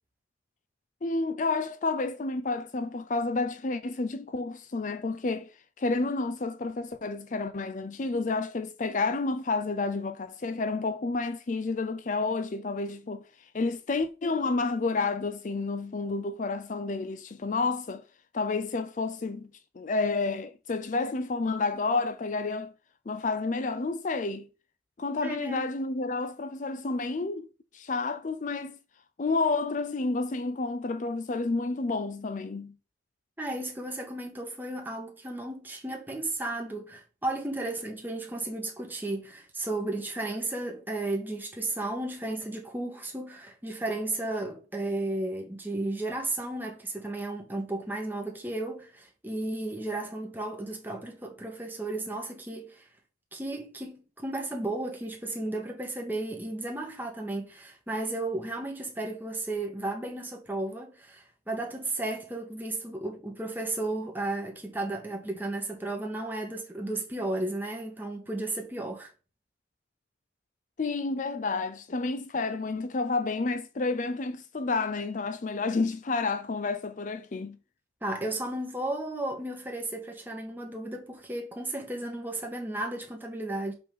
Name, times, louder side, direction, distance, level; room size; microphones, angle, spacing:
voice 1, 1.0-5.5 5.8-18.0 18.3-19.5 19.7-22.7 23.1-24.5 25.0-27.5 27.7-28.8 29.2-32.7 70.8-77.6, left 3 dB, 45° left, 0.4 m, -30 dB
voice 2, 25.2-25.6 33.4-52.9 53.3-69.1 78.0-83.7, right 2 dB, 10° right, 1.7 m, -34 dB
5.7 x 5.1 x 5.5 m
head